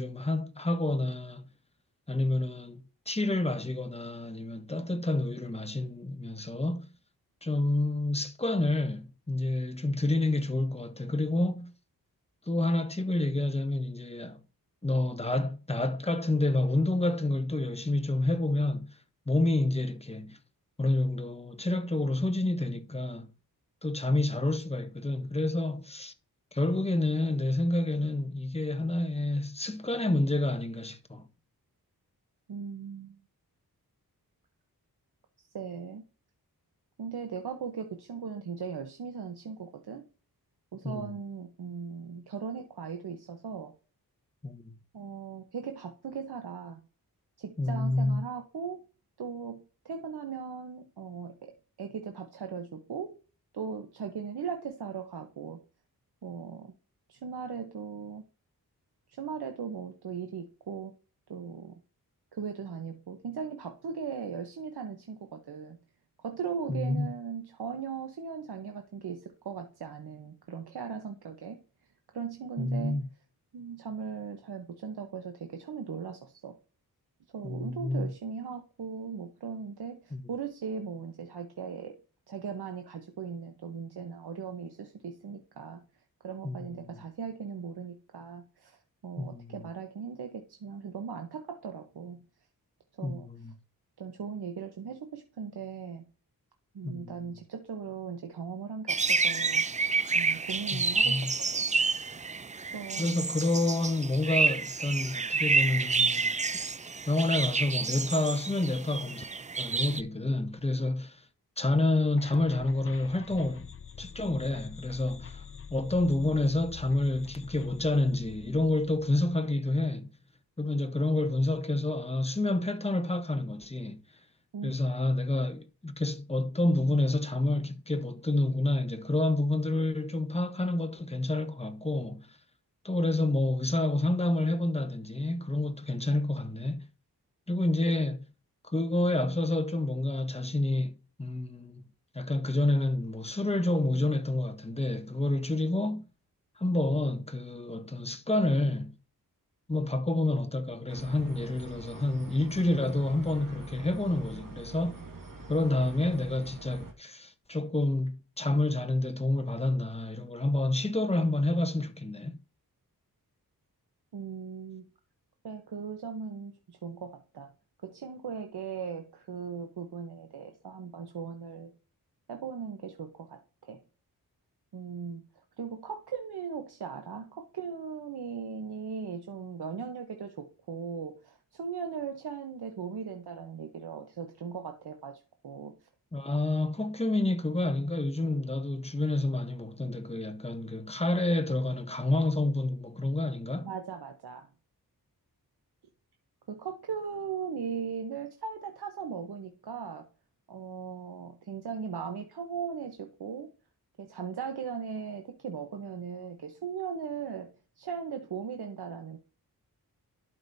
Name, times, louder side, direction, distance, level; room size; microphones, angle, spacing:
voice 1, 0.0-1.4 2.1-2.8 3.1-6.9 7.4-11.7 12.5-14.4 14.8-18.9 19.3-20.4 20.8-23.3 23.8-26.1 26.5-31.2 40.8-41.1 44.4-44.7 47.6-48.2 66.7-67.1 72.6-73.1 77.4-78.1 80.1-80.2 86.4-86.7 89.2-89.7 93.0-93.6 96.8-97.3 100.7-101.3 103.0-106.2 106.5-106.6 107.1-109.2 109.6-111.2 111.6-113.7 114.0-115.4 115.7-120.1 120.6-124.0 124.6-132.3 132.8-136.8 137.5-138.3 138.6-141.8 142.1-146.0 146.6-148.9 149.7-155.1 155.5-162.4 186.1-193.7, left 2 dB, 15° left, 0.9 m, -29 dB
voice 2, 32.5-33.2 35.4-36.0 37.0-40.0 40.7-43.7 44.9-46.8 47.4-48.8 49.2-53.1 53.5-55.6 56.2-56.7 57.1-58.2 59.2-60.9 61.3-61.7 62.3-65.8 66.2-71.6 72.1-73.0 73.5-76.6 77.3-82.0 82.3-85.8 86.2-88.8 89.0-92.2 93.0-93.3 94.0-96.0 96.7-99.6 100.1-101.8 102.7-103.2 124.5-124.7 164.1-164.9 165.4-167.5 167.8-171.7 172.3-173.8 174.7-175.2 175.6-185.8 186.3-186.4 193.6-194.5 196.5-200.0 200.5-203.5 204.0-207.5 207.8-209.2, right 6 dB, 80° right, 1.0 m, -38 dB
sound 1, 98.9-110.0, right 4 dB, 20° right, 0.4 m, -29 dB
sound 2, 112.2-119.3, left 7 dB, 35° left, 0.6 m, -47 dB
sound 3, 150.9-156.9, right 3 dB, 60° right, 1.9 m, -45 dB
11.5 x 5.0 x 2.7 m
wide cardioid pair, 75°, 38 cm